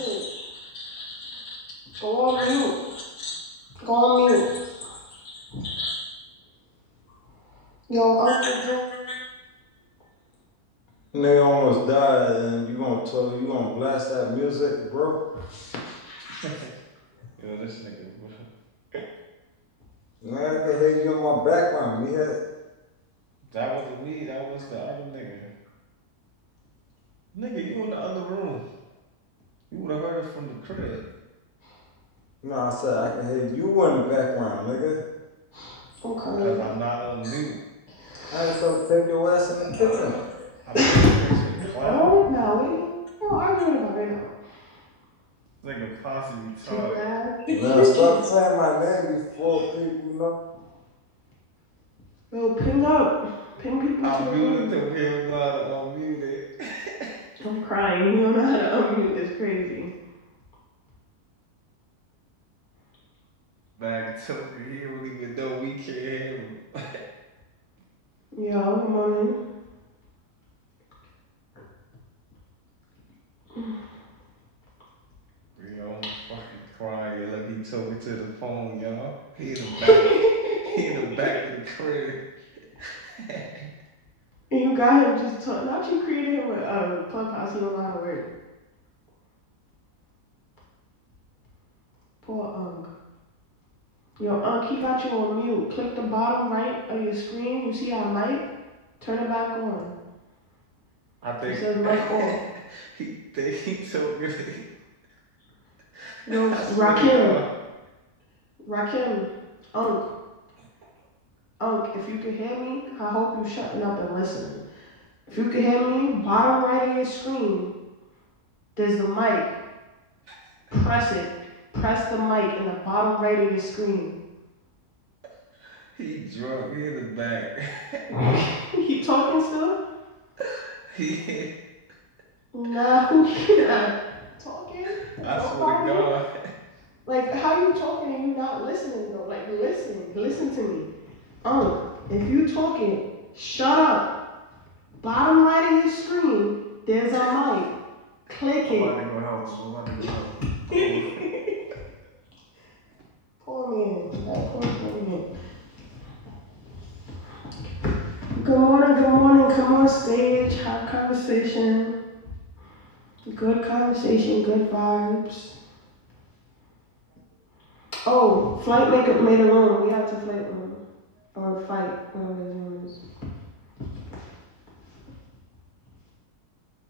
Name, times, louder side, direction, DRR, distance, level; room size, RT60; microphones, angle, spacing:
voice 1, 0.0-1.4 2.4-2.5 3.2-3.4 4.0-4.4 5.2-6.0 8.3-8.5 9.1-9.2 11.1-16.5 20.2-22.4 32.4-35.0 37.2-37.4 38.3-40.4 47.5-50.3, left 3 dB, 70° left, -2 dB, 1.2 m, -24 dB
voice 2, 2.0-2.7 3.8-4.5 7.9-8.8 32.9-33.1 35.5-36.7 38.0-38.6 39.8-40.2 40.7-42.9 43.2-44.6 46.7-48.2 49.5-49.6 52.3-54.8 57.4-59.9 68.4-69.4 73.5-73.8 76.3-76.4 79.6-80.8 84.5-88.2 92.3-92.8 94.2-98.4 99.0-99.9 101.6-102.3 106.3-107.3 108.7-109.2 109.7-110.0 111.6-114.8 115.3-117.7 118.8-119.4 120.7-121.2 121.7-124.1 128.1-129.7 132.5-133.9 134.4-136.0 137.1-140.8 141.4-141.7 142.0-143.0 143.3-144.0 145.0-146.5 146.9-147.6 148.3-148.9 150.0-150.1 150.7-150.9 153.5-156.3 156.6-156.8 157.0-161.9 163.3-165.5 168.0-170.8 171.3-173.0 173.9-174.0, left 1 dB, 35° left, -6 dB, 1.5 m, -23 dB
voice 3, 17.4-18.4 18.9-19.0 23.5-25.5 27.3-28.7 29.7-31.0 36.4-37.6 40.7-42.1 45.6-47.0 54.0-57.5 63.8-67.0 75.6-80.0 80.8-82.5 82.8-83.7 101.2-102.4 102.7-104.6 105.9-107.4 110.6-110.7 120.3-120.4 125.6-128.0 130.4-131.5 132.7-133.1 133.3-133.7 134.8-136.6 147.1-147.4 148.3-151.1, right 3 dB, 65° right, -2 dB, 0.8 m, -31 dB
4.7 x 3.7 x 3.0 m, 1.1 s
omnidirectional pair, 1.6 m